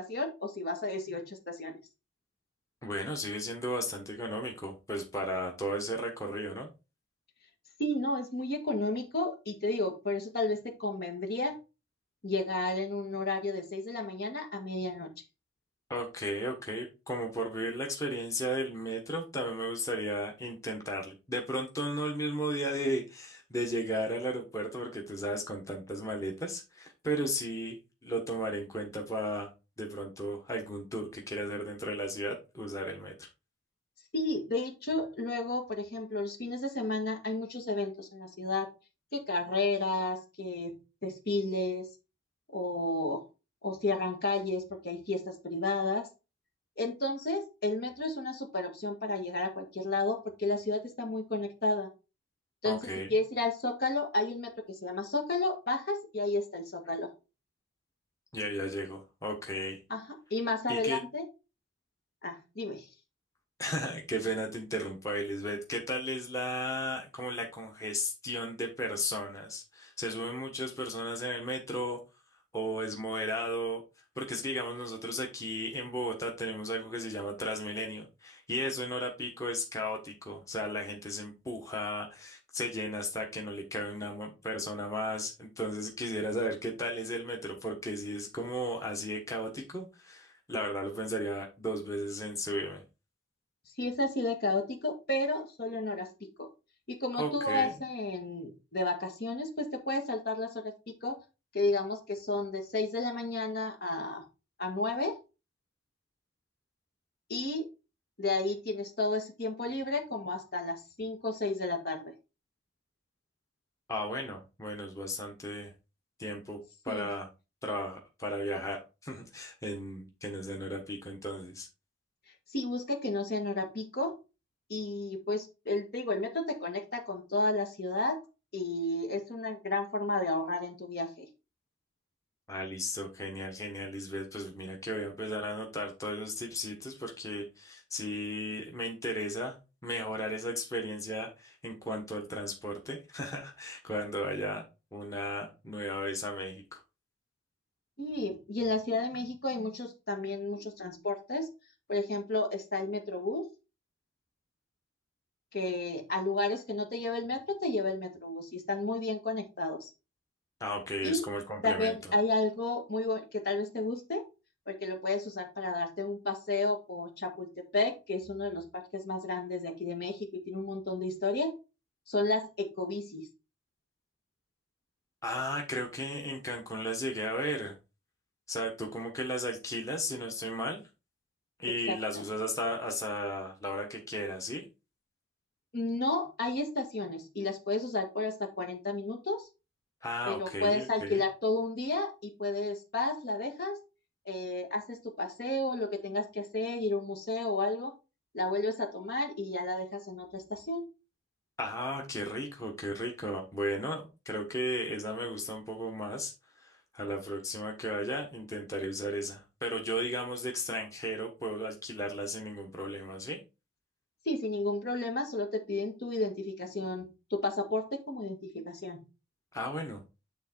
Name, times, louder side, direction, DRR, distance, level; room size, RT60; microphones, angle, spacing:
voice 1, 0.0-1.8 7.8-11.6 12.2-15.1 34.1-38.7 39.1-40.7 41.0-41.9 42.5-43.2 43.6-46.1 46.8-51.9 52.6-57.1 59.9-61.2 62.2-62.8 93.8-96.5 97.0-100.7 101.0-101.2 101.5-104.2 104.6-105.2 107.3-107.7 108.2-112.1 116.9-117.1 122.5-124.1 124.7-128.2 128.5-131.3 148.0-151.5 151.9-153.5 155.5-159.9 161.0-161.2 161.6-164.2 164.7-171.5 172.1-173.3 181.9-182.2 185.7-189.4 190.2-193.8 194.2-197.9 198.3-200.8 214.2-219.0, left 2 dB, 55° left, 4 dB, 1.6 m, -32 dB
voice 2, 2.8-6.7 15.9-29.5 29.8-33.3 52.6-53.1 58.3-59.8 60.7-61.0 63.6-72.0 72.5-73.8 74.2-92.8 97.2-97.7 113.9-115.7 116.2-116.6 116.8-117.3 117.6-118.8 119.0-121.7 132.5-139.6 139.8-144.6 144.9-146.8 160.6-162.0 175.2-177.8 178.5-180.8 181.6-184.6 190.0-191.2 201.6-206.3 206.6-213.4 219.5-220.0, equal, 15° left, 1 dB, 1.3 m, -35 dB
9.4 x 3.6 x 4.4 m, 0.28 s
head